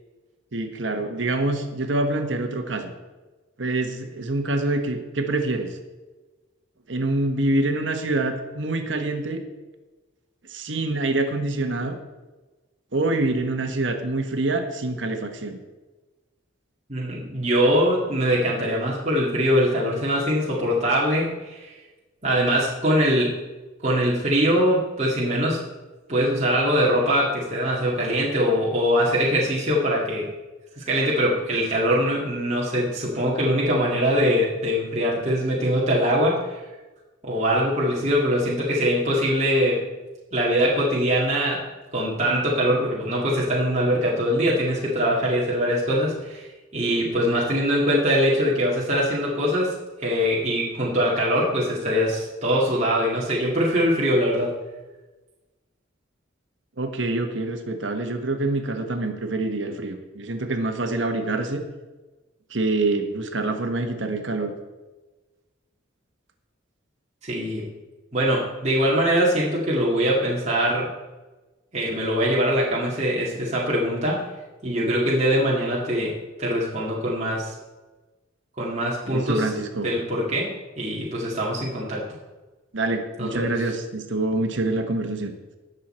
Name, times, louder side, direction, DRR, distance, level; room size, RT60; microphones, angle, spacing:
voice 1, 0.5-2.9 3.6-5.8 6.9-9.4 10.5-12.0 12.9-15.6 56.8-61.6 62.5-64.5 79.1-79.9 82.7-85.3, right 2 dB, 70° right, 6 dB, 1.3 m, -26 dB
voice 2, 16.9-21.7 22.2-23.4 23.8-25.6 26.1-30.3 30.8-36.6 37.2-39.8 40.3-41.6 41.9-46.4 46.7-54.6 67.2-67.7 68.1-70.9 71.7-74.3 74.6-77.5 78.6-79.5 79.8-82.0 83.2-83.5, equal, 35° right, -5 dB, 2.1 m, -22 dB
19.0 x 6.6 x 4.4 m, 1.2 s
head